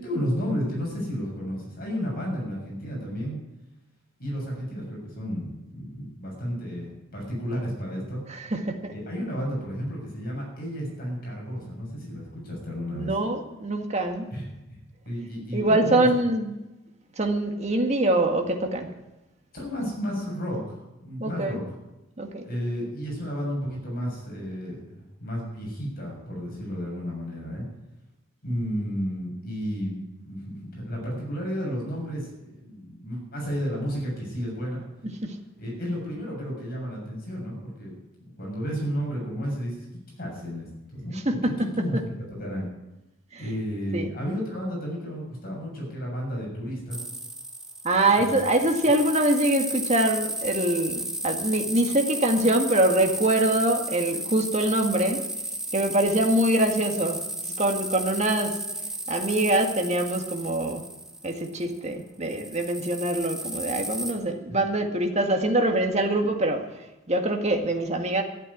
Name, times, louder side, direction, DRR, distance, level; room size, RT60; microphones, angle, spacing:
voice 1, 0.0-3.4 4.2-8.2 8.9-13.2 14.3-16.1 19.5-20.6 21.0-21.8 22.4-27.6 28.4-34.8 35.6-38.0 38.4-39.9 40.2-42.0 42.3-42.7 43.3-47.0 48.2-48.4, equal, 50° left, -2 dB, 6.8 m, -32 dB
voice 2, 12.9-14.3 15.5-16.5 17.2-18.9 21.2-21.6 22.2-22.4 41.3-41.4 43.3-43.4 43.9-44.2 47.8-55.2 55.7-57.2 57.6-58.5 59.1-60.8 61.2-66.6 67.1-68.2, right 1 dB, 35° right, 3 dB, 1.9 m, -24 dB
sound 1, 46.9-61.9 62.2-64.1, right 1 dB, 5° right, 1.3 m, -34 dB
14.0 x 8.3 x 9.8 m, 0.98 s
head